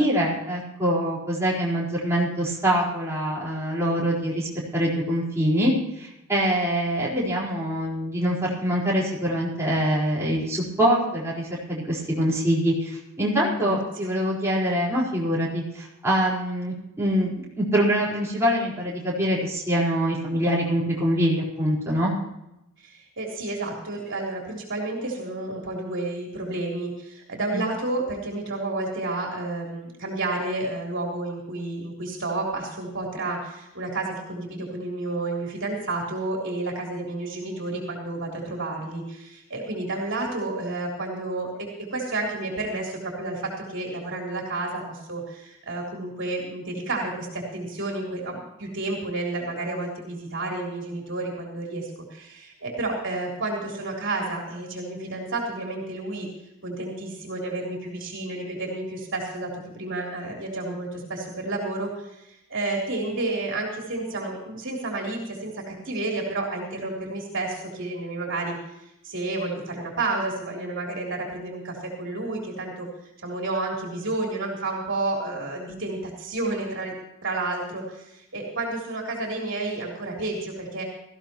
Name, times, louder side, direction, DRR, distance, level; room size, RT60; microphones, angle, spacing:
voice 1, 0.0-22.1 27.5-27.6, equal, 15° right, -6 dB, 4.5 m, -24 dB
voice 2, 13.6-14.1 22.8-56.3 56.6-68.6 69.0-72.9 73.2-76.9 77.2-80.8, right 2 dB, 55° right, -1 dB, 3.6 m, -31 dB
19.5 x 15.0 x 3.0 m, 0.86 s
head